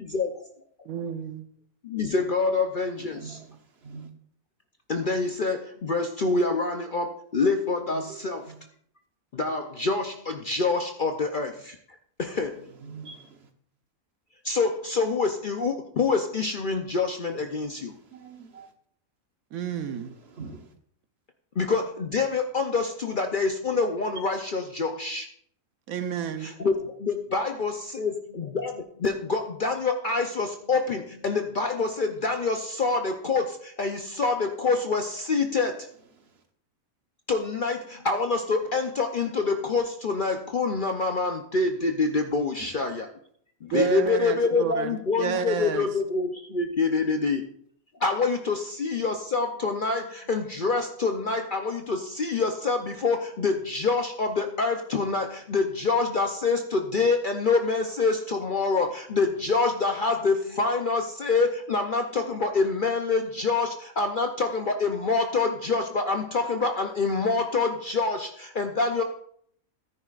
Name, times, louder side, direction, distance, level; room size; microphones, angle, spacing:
voice 1, 0.9-1.4 19.5-20.1 25.9-26.5 43.7-45.9, right 7 dB, 75° right, 1.2 m, -30 dB
voice 2, 1.8-3.4 4.9-8.5 9.3-11.8 12.2-12.7 14.4-17.9 21.6-25.3 26.4-35.9 37.3-43.1 43.6-47.4 48.0-69.0, left 4 dB, 50° left, 0.6 m, -26 dB
voice 3, 3.0-3.6 3.8-4.1 7.9-8.2 8.5-8.6 12.8-13.3 18.1-18.7 20.3-20.6 42.6-42.7, right 5 dB, 50° right, 1.2 m, -43 dB
14.0 x 9.8 x 2.4 m
omnidirectional pair, 1.5 m